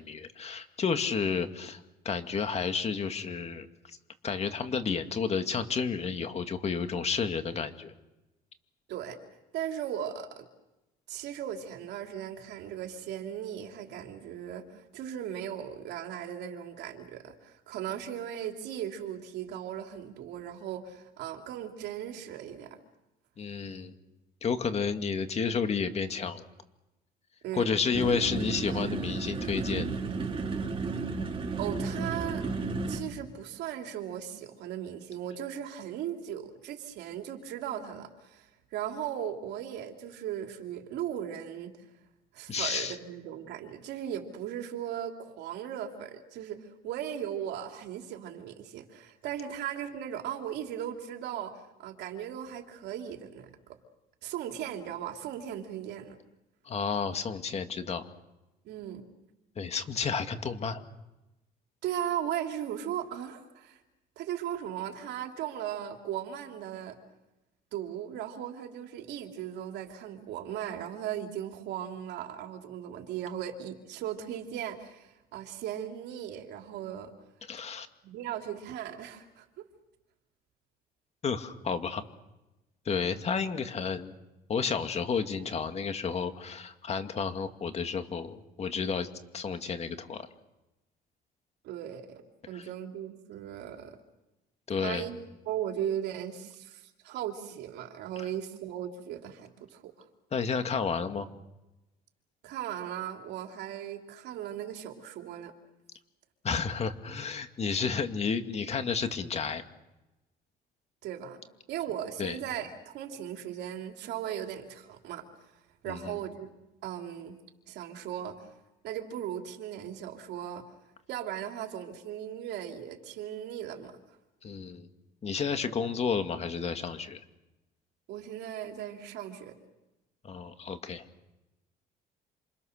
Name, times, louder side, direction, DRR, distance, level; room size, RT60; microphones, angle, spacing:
voice 1, 0.0-4.0 4.2-7.9 23.4-23.9 24.4-26.4 27.5-29.9 42.5-43.0 56.7-58.1 59.6-60.8 77.5-77.9 81.2-82.0 82.9-84.1 84.5-89.1 89.3-90.3 92.5-92.7 94.7-95.0 100.3-101.3 106.4-109.6 112.2-112.4 115.9-116.2 124.4-124.9 125.2-127.2 130.2-131.0, left 5 dB, 40° left, 8 dB, 2.3 m, -31 dB
voice 2, 9.5-10.5 11.1-22.8 27.4-27.7 31.6-32.5 32.9-41.7 42.3-53.5 54.2-56.2 58.6-59.0 61.8-63.8 64.2-67.0 67.7-77.1 78.0-79.7 91.6-94.0 94.8-95.2 95.4-99.9 102.4-105.5 111.0-111.4 111.7-115.5 115.8-116.5 116.8-117.4 117.7-118.5 118.8-120.6 121.1-123.9 128.1-129.6, right 10 dB, 80° right, 4 dB, 3.2 m, -37 dB
sound 1, 27.9-33.0, right 4 dB, 30° right, 4.5 m, -33 dB
27.5 x 27.5 x 6.7 m, 0.98 s
cardioid pair, 110°, 17 cm